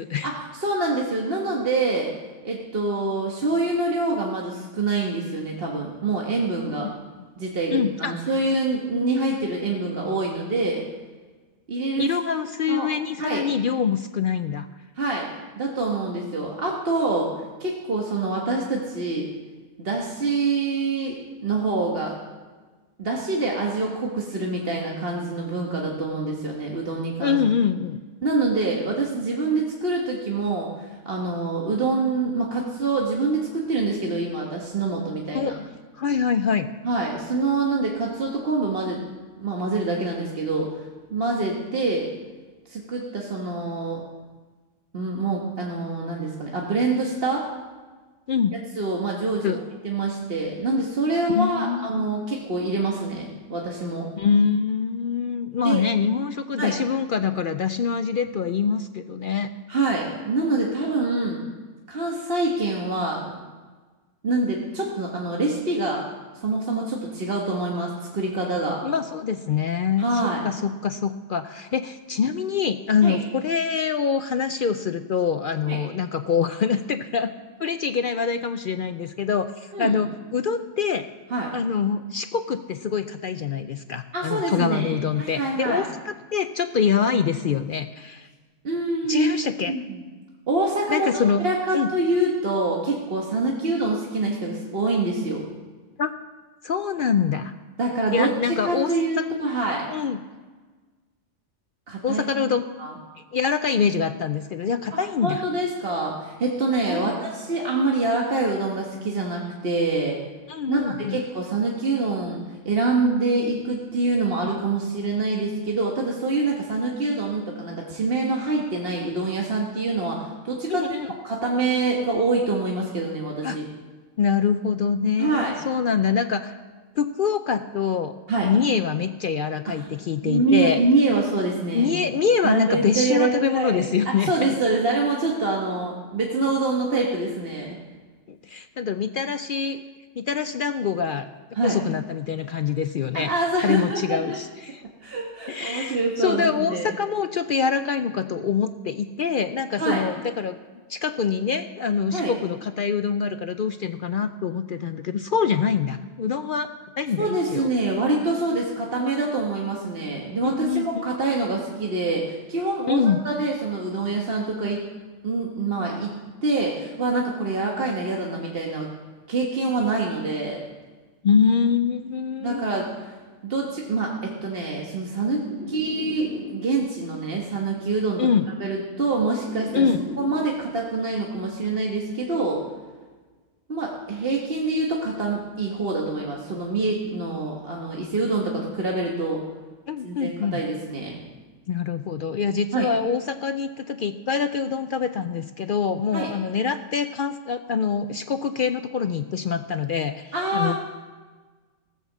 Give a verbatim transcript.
あ、そうなんですよ。なので、えっと、醤油の量がまず少ないんですよね、多分。もう塩分が、自体が、うん。あの、あ、醤油に入ってる塩分が多いので、入れる色が薄い上にさらに量も少ないんだ。はい、だと思うんですよ。あと、結構その私たち、だしの方が、だしで味を濃くするみたいな感じの文化だと思うんですよね、うどんに関して。うんうんうん。なので、私自分で作る時も、あの、うどん、まあ、かつお、自分で作ってるんですけど、今、だしの素みたいな。はいはいはい。はい。その、なんで、かつおと昆布混ぜ、まあ、混ぜるだけなんですけど、混ぜて、作ったその、もう、あの、何ですかね、あ、ブレンドしたやつを、まあ、常時置いてまして、なんで、それは、あの、結構入れますね、私も。うん。まあね、日本食だし文化だから、だしの味でとは言いますけどね。はい。なので、多分、関西圏は、なんで、ちょっと、あの、レシピが、そもそもちょっと違うと思います、作り方が。まあそうですね。はい。そっかそっかそっか。え、ちなみに、あの、はい、これを話をすると、あの、はい、なんかこう、なんていうかな、触れちゃいけない話題かもしれないんですけど、うん、あの、うどんって、はい、あの、四国ってすごい硬いじゃないですか。あ、そうですね。香川のうどんって。はいはいはい、で、大阪ってちょっとやわいですよね。うん。違いましたっけ？大阪はどちらかというと、結構讃岐うどん好きな人が多いんですよ。あ、そうなんだ。だからどっちかというと、はい。うん。大阪のうどん、柔らかいイメージがあったんですけど、じゃあ硬いんだ。本当ですか？えっとね、私あんまり柔らかいうどんが好きじゃなくて、うん、なので結構讃岐うどん選んでいくっていうのもあるかもしれないですけど、ただそういうなんか讃岐うどんとかなんか地名の入ってないうどん屋さんっていうのは、どっちかというと固めが多いと思いますけどね、私。なるほどね。はい。そうなんだ。なんか、福岡と三重はめっちゃ柔らかいって聞いていて。三重はそうですね。三重、三重はなんか別種の食べ物ですよね。そうです、そうです。あれもちょっとあの、別のうどんのタイプですね。なんだろう、みたらし、みたらし団子が細くなったみたいな感じですよね。はい、あれも違うし。面白い。そう、だから大阪もちょっと柔らかいのかと思っていて、なんかその、はい、だから、近くにね、あの、四国の硬いうどんがあるからどうしてんのかなと思ってたんだけど、そうじゃないんだ。うどんは硬いんだよ。そうですね。割とそうです。硬めだと思いますね。で、私も硬いのが好きで、基本大阪でそのうどん屋さんとかい、うん、まあ行って、わ、なんかこれ柔らかいな嫌だなみたいな経験はないので、うーん。だから、どっち、まあ、えっとね、その讃岐、現地のね、讃岐うどんと比べると、もしかしたらそこまで硬くないのかもしれないですけど、まあ、平均で言うと硬い方だと思います。その三重の、あの、伊勢うどんとかと比べると、全然硬いですね。なるほど。いや、実は大阪に行った時、一回だけうどん食べたんですけど、もう、はい、あの、狙って関、あの、四国系のところに行ってしまったので、あの、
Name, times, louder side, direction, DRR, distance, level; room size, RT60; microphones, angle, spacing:
voice 1, 0.2-2.1 2.4-6.9 7.4-10.8 11.7-12.2 12.7-12.9 13.2-13.4 14.9-15.3 15.6-19.3 19.8-22.1 23.0-27.4 28.2-35.5 36.8-39.0 39.4-40.8 41.1-42.1 42.7-44.0 44.9-47.5 48.8-49.6 49.8-54.1 55.6-55.8 56.6-56.8 59.7-61.4 61.9-63.4 64.2-66.0 66.3-68.8 70.0-70.4 73.0-73.2 75.7-75.8 79.7-80.0 81.3-81.5 84.1-85.9 88.6-89.3 89.7-90.0 90.5-95.4 97.8-99.9 101.9-102.2 102.8-102.9 104.9-110.2 110.7-112.4 112.6-123.6 125.2-125.6 128.3-128.5 129.7-129.9 130.2-131.9 132.4-137.8 141.5-141.8 143.1-144.4 145.0-146.9 149.8-150.1 152.1-152.3 157.2-164.8 165.2-166.1 166.4-168.9 169.3-170.6 172.4-173.1 173.4-178.3 178.6-179.9 180.2-182.6 183.7-189.4 190.0-191.2 192.7-192.9 196.1-196.3 200.3-200.7, right 3 dB, 50° right, -1 dB, 1.5 m, -25 dB
voice 2, 7.7-8.1 12.0-14.7 27.2-28.0 35.3-35.6 36.0-36.7 48.3-48.6 49.4-49.6 51.3-51.9 54.2-59.5 68.8-77.3 77.6-81.0 81.5-88.3 89.1-89.7 90.9-91.4 91.7-91.9 96.0-96.1 96.6-97.5 98.1-98.9 99.2-99.3 99.9-100.2 102.0-102.7 103.3-105.4 106.9-107.1 110.5-111.2 120.7-121.1 123.4-123.6 124.2-126.6 127.0-128.1 128.4-130.8 131.7-134.3 138.3-139.8 140.2-141.3 141.6-143.3 143.6-144.8 145.5-150.5 150.9-156.7 157.0-157.7 160.4-161.0 162.9-163.2 171.2-172.6 178.2-178.4 179.7-180.0 189.9-190.6 191.7-200.7, left 6 dB, 60° left, 9 dB, 0.5 m, -24 dB
sound 1, 175.4-177.0 178.0-180.7, left 2 dB, 70° right, 4.1 m, -36 dB
17.5 x 7.3 x 7.2 m, 1.4 s
omnidirectional pair, 1.3 m